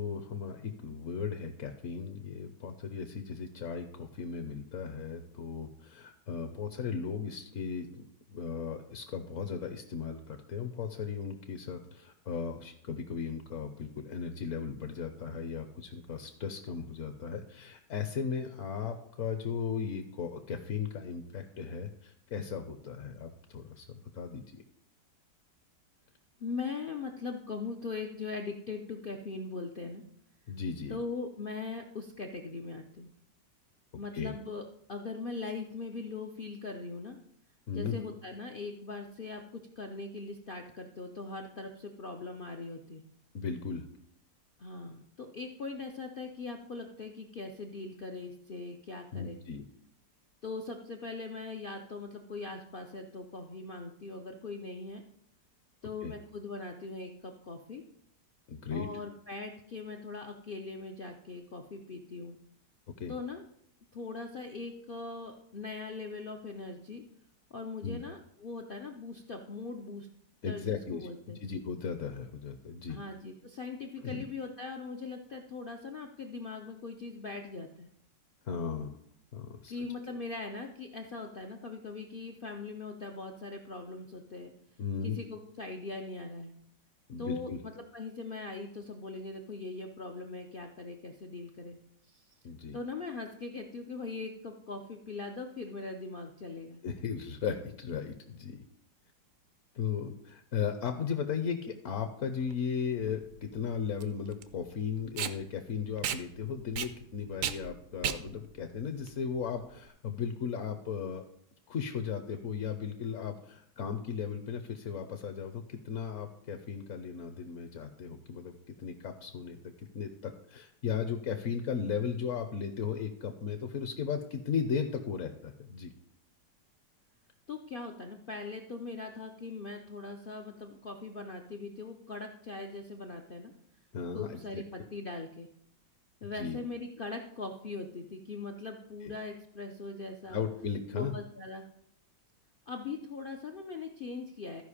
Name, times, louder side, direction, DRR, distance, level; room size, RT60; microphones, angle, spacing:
voice 1, 0.0-24.4 30.5-31.0 34.1-34.3 37.7-38.0 43.3-43.8 49.1-49.6 56.0-56.1 58.5-58.9 63.0-63.1 67.8-68.0 70.4-71.1 71.4-73.0 74.0-74.2 78.5-78.9 79.3-79.7 84.8-85.2 87.1-87.6 92.4-92.8 96.8-98.6 99.7-111.2 111.7-119.6 119.9-125.9 133.9-134.6 136.2-136.6 139.0-139.1 140.3-141.2, left 6 dB, 60° left, 6 dB, 0.9 m, -36 dB
voice 2, 26.4-30.0 30.9-33.1 34.0-34.6 34.9-37.2 37.7-39.4 39.8-43.0 44.6-49.4 50.4-55.0 55.8-57.8 58.7-62.4 63.1-63.4 63.9-67.0 67.5-70.1 70.4-71.4 72.9-77.9 79.7-84.5 85.0-86.5 87.2-91.8 92.1-92.3 92.7-96.8 127.5-133.5 134.1-135.5 136.2-140.4 140.9-141.6 142.7-144.6, left 3 dB, 80° left, 3 dB, 0.4 m, -41 dB
Packing tape duct tape, 102.4-109.9, right 9 dB, 70° right, 0.8 m, -38 dB
13.5 x 5.1 x 4.9 m, 0.71 s
omnidirectional pair, 1.9 m